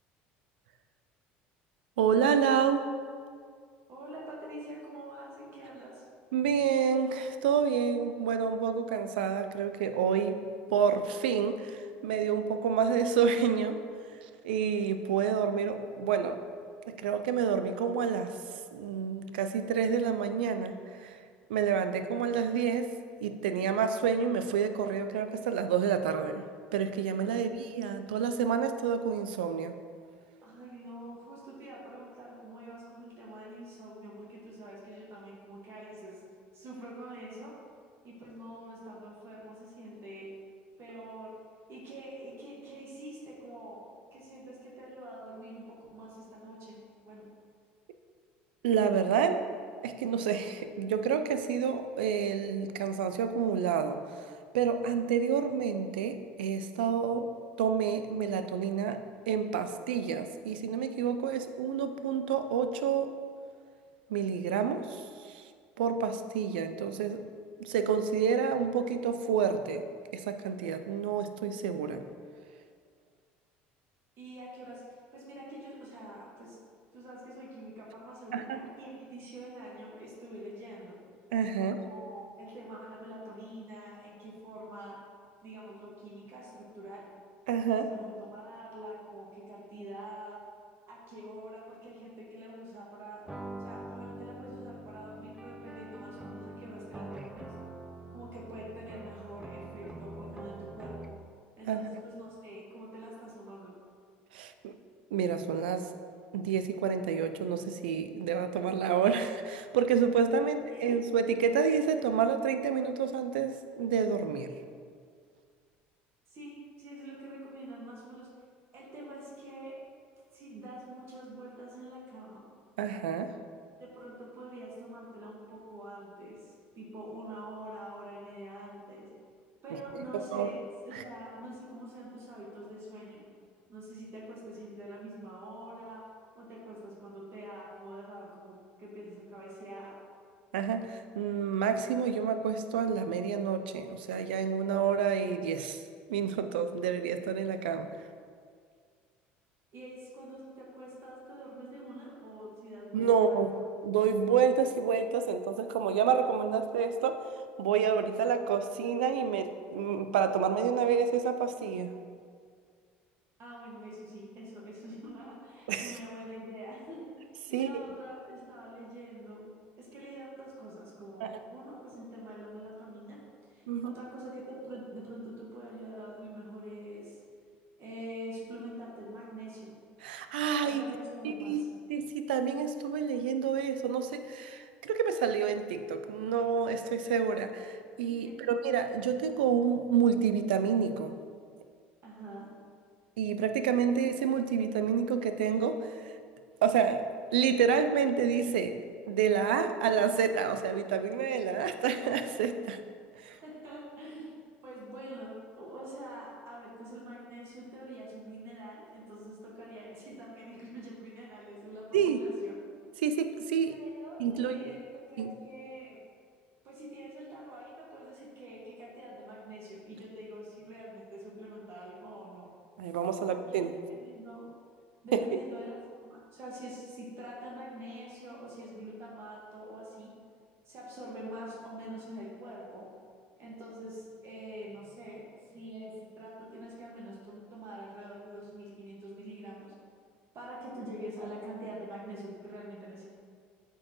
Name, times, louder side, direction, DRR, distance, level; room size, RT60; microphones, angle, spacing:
voice 1, 2.0-2.9 6.3-10.4 10.7-13.8 14.4-16.4 16.9-21.2 21.5-22.9 23.2-26.4 26.7-29.7 48.6-49.4 49.8-54.3 54.5-57.3 57.6-63.1 64.1-65.4 65.8-67.3 67.6-69.8 70.1-72.1 78.3-78.7 81.3-81.8 87.5-87.9 101.7-101.8 104.3-104.7 105.1-105.9 106.3-114.5 122.8-123.3 130.1-130.5 130.9-131.0 140.5-145.8 146.1-147.9 152.9-153.5 153.8-157.2 157.6-161.9 165.7-165.9 167.5-167.7 171.2-171.4 173.7-173.9 180.0-180.8 181.2-181.6 181.9-191.2 193.2-195.9 196.6-197.0 197.3-198.7 199.1-202.8 203.2-203.4 211.9-212.2 213.0-213.8 214.2-214.8 215.2-215.3 222.8-223.7 225.1-225.4, right 7 dB, 85° right, 9 dB, 0.3 m, -29 dB
voice 2, 3.9-6.1 27.3-27.6 30.4-36.2 36.5-37.5 38.0-40.3 40.8-41.3 41.7-47.2 74.2-76.6 76.9-81.0 81.6-85.0 85.4-87.0 87.7-90.4 90.9-93.2 93.6-97.4 98.1-101.2 101.6-103.7 110.4-110.9 116.3-118.3 118.7-119.8 120.3-122.5 123.8-129.0 129.6-130.6 130.8-133.2 133.7-136.0 136.3-139.9 149.7-153.4 163.4-167.0 167.5-173.2 173.5-177.2 177.8-179.7 180.6-181.7 188.1-188.5 192.0-192.5 203.2-204.3 204.6-212.6 213.7-216.0 216.6-222.5 223.2-223.6 223.9-224.5 225.0-230.1 230.6-232.8 233.4-239.7 240.3-243.1, right 1 dB, 50° right, -4 dB, 1.6 m, -45 dB
sound 1, 93.3-101.3, right 2 dB, 15° right, 0.5 m, -45 dB
8.4 x 4.5 x 3.0 m, 2.1 s
hypercardioid pair, 70°, 5 cm